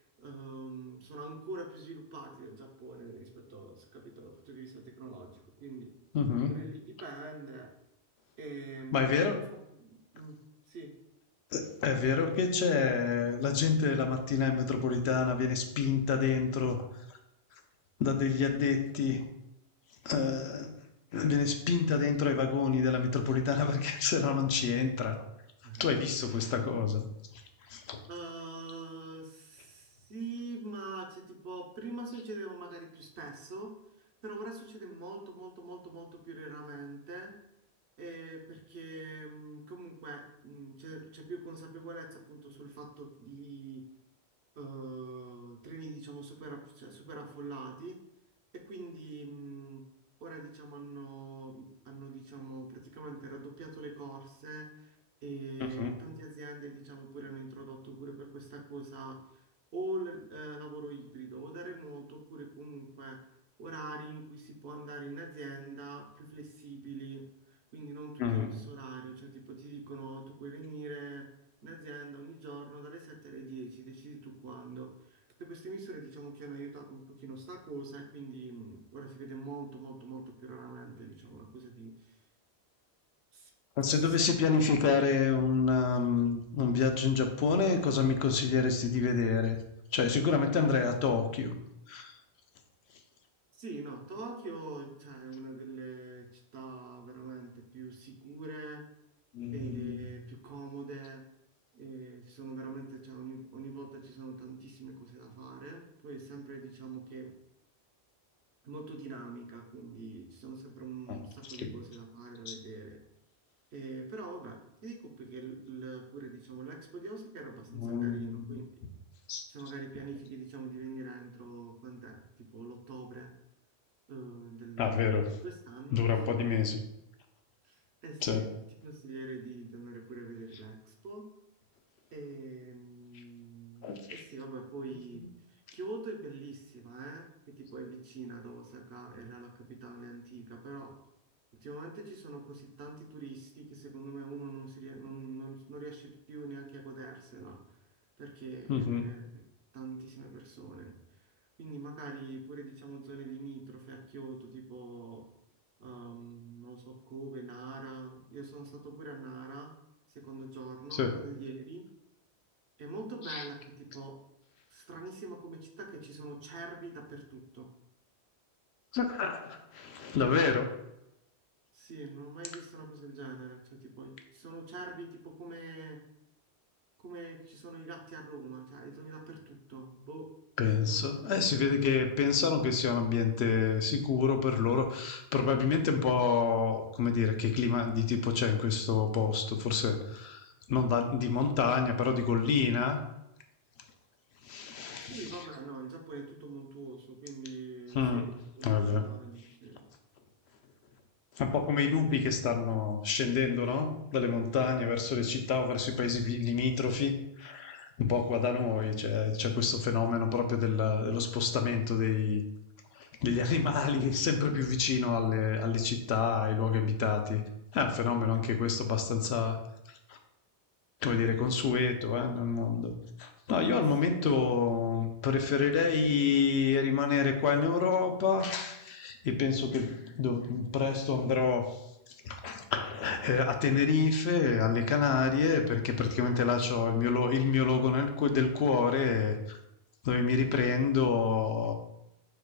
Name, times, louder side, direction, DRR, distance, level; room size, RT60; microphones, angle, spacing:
voice 1, 0.0-5.9 6.5-7.7 8.4-10.4 10.7-10.9 25.6-26.0 28.1-33.7 34.2-37.4 38.0-43.8 44.6-48.0 48.5-49.8 50.2-54.9 55.2-59.4 59.7-63.2 63.6-71.3 71.6-82.2 83.3-83.5 83.8-84.7 93.5-98.8 99.5-101.2 101.7-107.3 108.6-113.0 113.7-118.8 119.5-122.2 122.5-123.3 124.1-126.7 127.6-128.5 128.8-131.3 132.1-135.2 135.5-140.9 141.6-147.6 148.2-149.4 149.7-151.3 151.6-155.2 155.8-159.7 160.1-161.8 162.8-164.1 164.7-167.7 171.7-176.0 177.0-180.3 180.8-181.5 181.8-181.9 195.1-199.8 223.7-224.3 236.2-236.8, right 3 dB, 75° right, 2 dB, 1.1 m, -44 dB
voice 2, 6.1-6.6 8.9-9.4 11.5-16.9 18.0-19.3 20.0-20.7 21.1-25.2 25.8-27.1 27.7-28.0 55.8-55.9 68.2-68.5 83.8-89.6 89.9-91.5 91.9-92.1 99.3-100.1 111.1-111.2 111.6-111.7 112.5-112.6 117.8-118.6 119.3-119.4 124.8-125.4 125.9-126.8 128.2-128.5 133.8-134.0 148.7-149.1 160.9-161.2 163.3-163.4 168.9-170.7 180.6-193.0 194.4-195.3 197.9-198.2 198.6-199.0 201.4-212.4 213.0-217.4 217.7-219.6 220.1-220.2 221.0-222.9 223.2-231.8 232.2-239.6 240.0-241.7, left 6 dB, 75° left, 6 dB, 0.8 m, -28 dB
4.8 x 2.3 x 4.5 m, 0.83 s
omnidirectional pair, 1.1 m